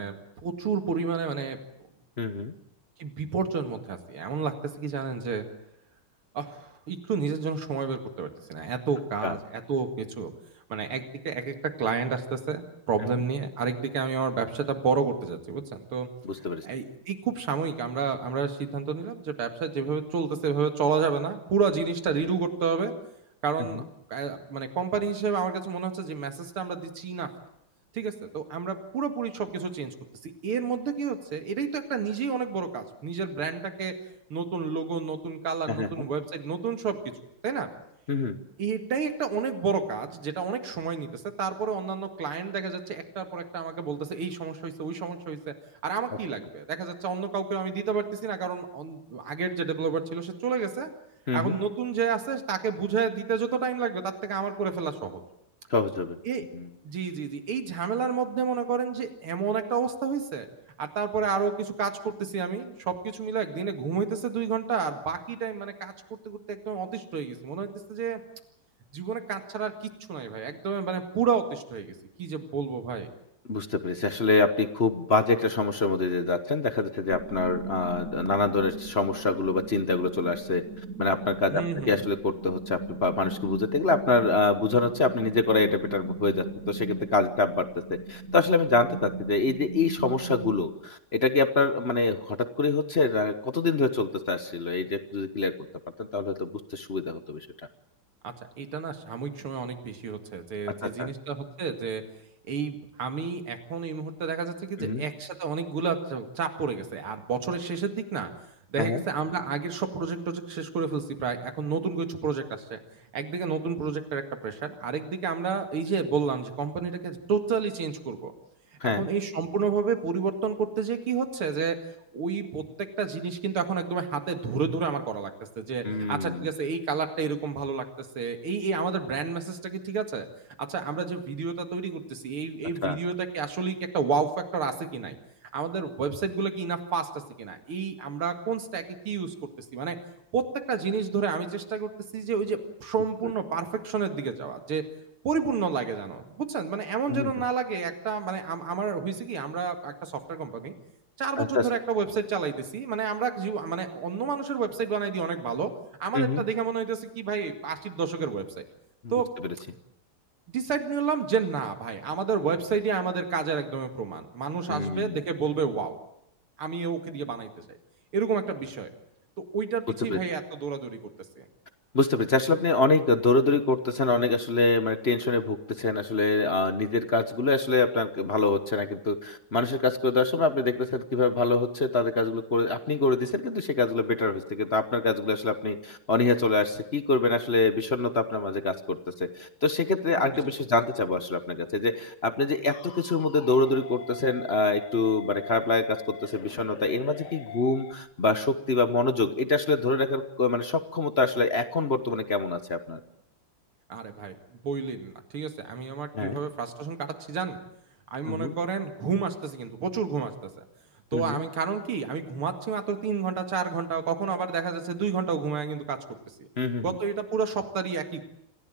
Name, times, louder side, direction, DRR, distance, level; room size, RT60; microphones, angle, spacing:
voice 1, 0.0-1.6 3.0-5.4 6.3-10.3 10.7-16.1 16.6-22.9 23.4-23.8 24.1-27.3 27.9-29.9 30.4-33.9 34.3-37.0 37.4-37.7 38.6-45.4 45.8-50.9 51.3-55.2 56.2-56.4 56.8-60.5 60.8-65.9 66.2-68.2 68.9-71.9 72.2-73.1 81.5-82.0 98.2-102.0 102.5-108.3 108.7-112.8 113.1-118.3 119.0-121.8 122.1-122.6 123.0-125.3 125.6-130.3 130.6-135.1 135.5-139.3 139.7-140.0 140.3-144.8 145.2-150.7 151.2-155.7 156.0-158.6 159.1-159.3 160.5-166.0 166.6-167.5 168.1-168.9 169.4-171.0 171.4-171.5 190.2-190.3 203.9-204.4 204.6-207.6 208.1-210.3 210.6-210.7 211.1-216.0 216.4-216.5 216.8-218.2, right 6 dB, 85° right, 7 dB, 3.0 m, -30 dB
voice 2, 2.2-2.5 9.2-9.4 13.0-13.2 16.2-16.6 23.6-23.8 35.7-36.1 38.1-38.4 51.3-51.6 55.7-56.2 56.5-56.7 73.5-80.6 81.0-95.5 96.0-97.5 100.8-101.1 104.8-105.0 108.8-109.0 118.8-119.1 125.8-126.5 132.8-133.0 147.1-147.3 151.4-151.7 156.1-156.4 159.0-159.1 159.4-159.5 164.7-165.2 170.1-170.2 171.9-203.0 206.1-206.4 208.2-208.5 211.1-211.4 216.6-217.0, left 3 dB, 40° left, 10 dB, 1.1 m, -25 dB
sound 1, 77.1-90.8, right 3 dB, 45° right, 1.3 m, -38 dB
sound 2, 192.7-197.9, left 7 dB, 55° left, 1.6 m, -42 dB
26.5 x 16.0 x 8.9 m, 0.77 s
omnidirectional pair, 2.3 m